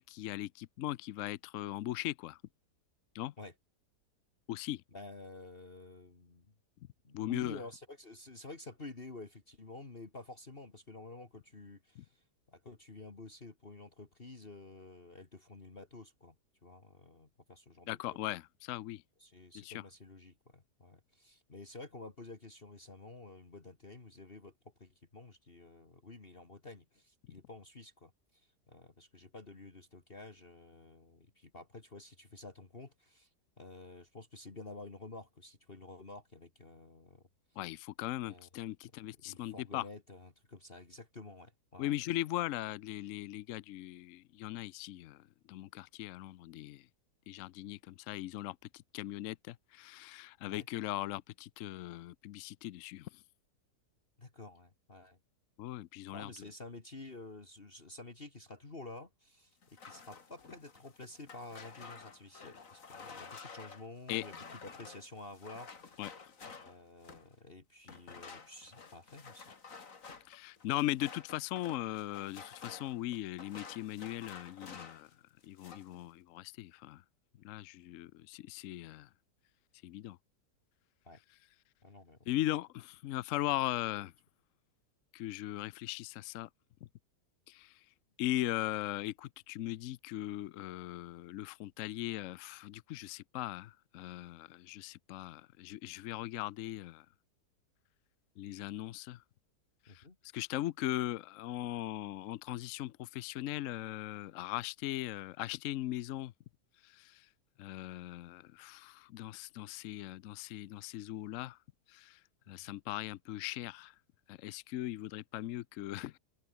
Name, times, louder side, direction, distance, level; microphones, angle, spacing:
voice 1, 0.0-2.4 3.1-3.3 4.5-4.8 7.1-7.6 17.9-19.0 19.6-19.8 37.6-39.8 41.8-46.9 47.3-53.1 55.6-56.3 64.1-64.2 66.0-66.1 70.3-75.1 75.4-77.0 77.4-79.1 79.8-80.2 82.3-84.1 85.1-86.5 87.5-87.7 88.2-97.1 98.4-99.2 99.9-100.0 100.3-106.3 106.8-107.3 107.6-111.6 111.9-112.2 112.5-113.9 114.3-116.2, left 15 dB, 70° left, 0.7 m, -39 dB
voice 2, 4.9-6.5 7.0-16.4 16.6-18.2 19.2-33.3 33.6-37.3 38.2-38.5 39.2-41.9 50.4-50.7 54.2-55.2 56.1-59.6 59.8-66.0 66.5-69.5 81.0-81.2 81.8-82.3 99.9-100.2 112.5-112.8, left 2 dB, 35° left, 2.4 m, -50 dB
sound 1, 59.6-67.3 67.8-75.1 75.4-76.0, left 5 dB, 50° left, 2.4 m, -51 dB
omnidirectional pair, 1.8 m